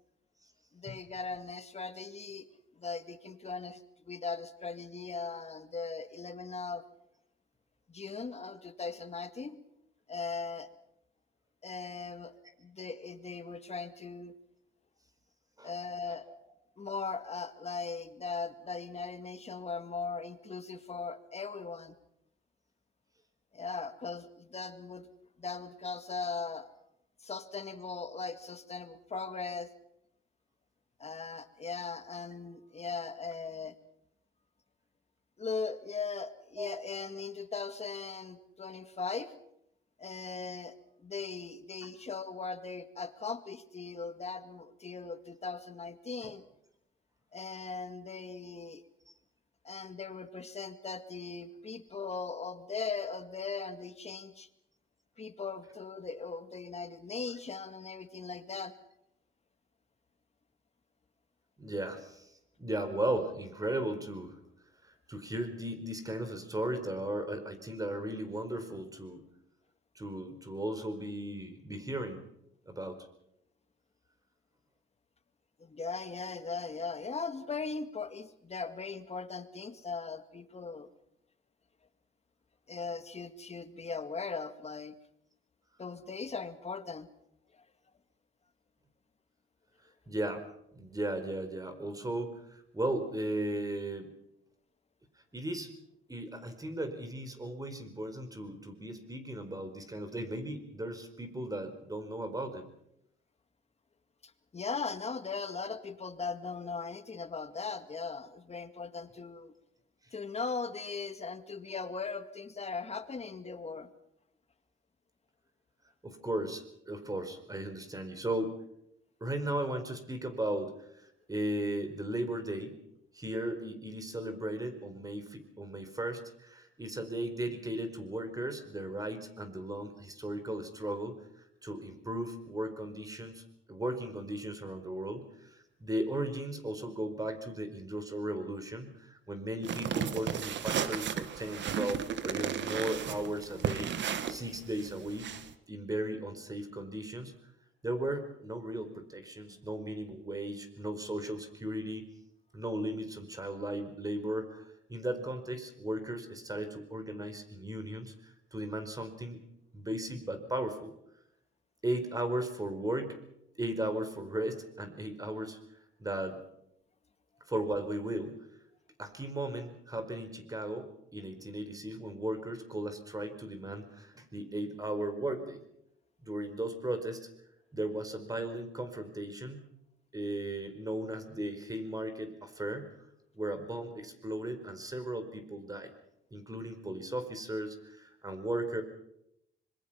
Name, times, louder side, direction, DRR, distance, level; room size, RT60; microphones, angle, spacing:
voice 1, 0.7-2.5 2.7-6.8 7.9-9.6 10.1-10.7 11.6-14.3 15.6-16.3 16.8-21.9 23.5-25.1 25.4-26.7 27.2-29.7 31.0-33.7 35.4-39.3 40.0-40.7 41.0-46.4 47.3-48.8 49.6-54.5 55.2-58.7 75.6-80.9 82.7-85.0 85.8-87.1 87.5-87.7 104.2-109.5 110.1-113.9, left 4 dB, 35° left, 10 dB, 2.0 m, -39 dB
voice 2, 61.6-62.3 62.6-64.4 64.8-69.2 69.9-72.2 72.7-73.0 90.1-90.4 90.7-94.1 95.3-95.7 96.1-102.7 116.0-118.6 119.2-122.8 123.1-131.2 131.6-133.4 133.7-145.3 145.7-147.3 147.8-152.1 152.5-159.4 159.7-160.9 161.8-163.2 163.6-165.6 166.0-166.4 167.5-168.3 169.0-175.6 176.2-177.2 177.7-179.6 180.1-182.8 183.3-185.9 186.3-188.8, right 1 dB, 20° right, 9 dB, 4.5 m, -36 dB
sound 1, 139.6-145.5, right 8 dB, 65° right, 1.7 m, -34 dB
25.5 x 22.0 x 5.8 m, 0.77 s
cardioid pair, 90°, 20 cm